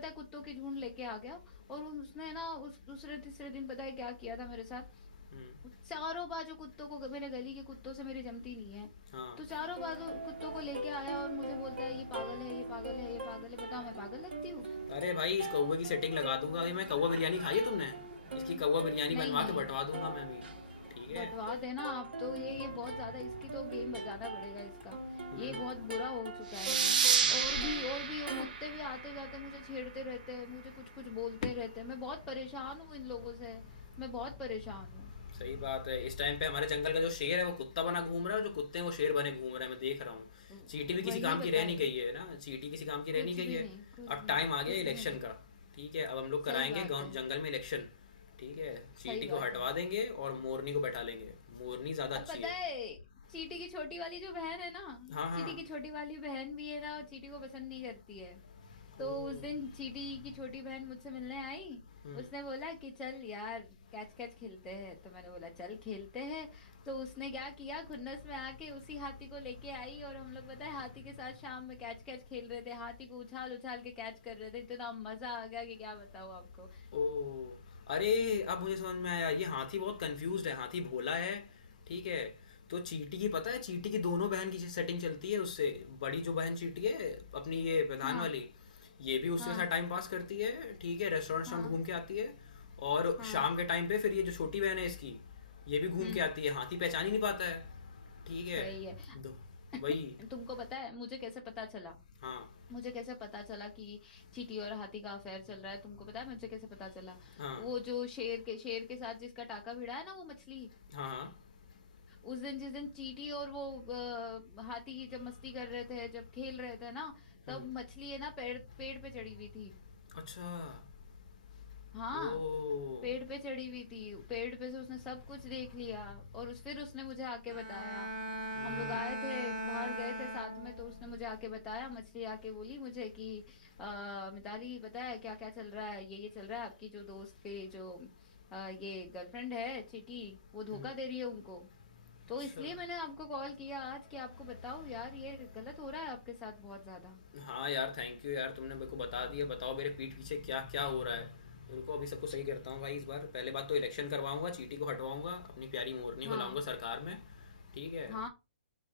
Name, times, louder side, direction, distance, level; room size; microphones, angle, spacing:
voice 1, 0.0-5.1 5.8-8.9 9.4-14.7 19.1-19.7 21.1-35.1 40.5-41.9 43.2-44.4 44.7-45.2 46.5-47.2 49.1-49.7 52.1-53.0 53.3-58.4 59.0-61.8 62.1-76.9 88.0-88.3 89.4-89.7 91.5-91.7 93.2-93.5 96.0-96.3 98.6-99.2 100.2-102.0 102.7-110.7 112.1-119.7 121.9-122.4 123.0-128.1 128.6-141.7 142.3-147.2 156.2-156.6 158.0-158.3, left 4 dB, 10° left, 0.3 m, -42 dB
Plucked string instrument, 9.5-28.4, right 2 dB, 80° right, 1.0 m, -42 dB
voice 2, 14.9-17.9 18.5-20.4 21.0-21.3 25.3-25.6 27.2-27.7 35.4-40.2 40.7-43.7 44.1-45.3 45.8-47.8 48.4-52.5 55.1-55.6 59.0-59.4 62.0-62.2 76.9-77.5 77.9-81.4 81.9-82.3 82.7-88.5 89.0-92.3 92.8-95.1 95.7-97.6 98.3-98.7 99.8-100.1 102.2-102.4 107.4-107.6 110.9-111.3 117.5-117.6 120.4-120.7 122.1-123.1 128.6-129.0 140.7-140.9 142.6-142.7 147.3-151.3 151.7-157.2 157.8-158.2, left 6 dB, 45° left, 0.6 m, -35 dB
sound 1, 26.5-29.8, right 6 dB, 50° right, 0.6 m, -31 dB
Bowed string instrument, 127.5-131.1 131.5-131.9, right 1 dB, 20° right, 1.1 m, -39 dB
3.5 x 2.3 x 4.4 m
hypercardioid pair, 165°, 6 cm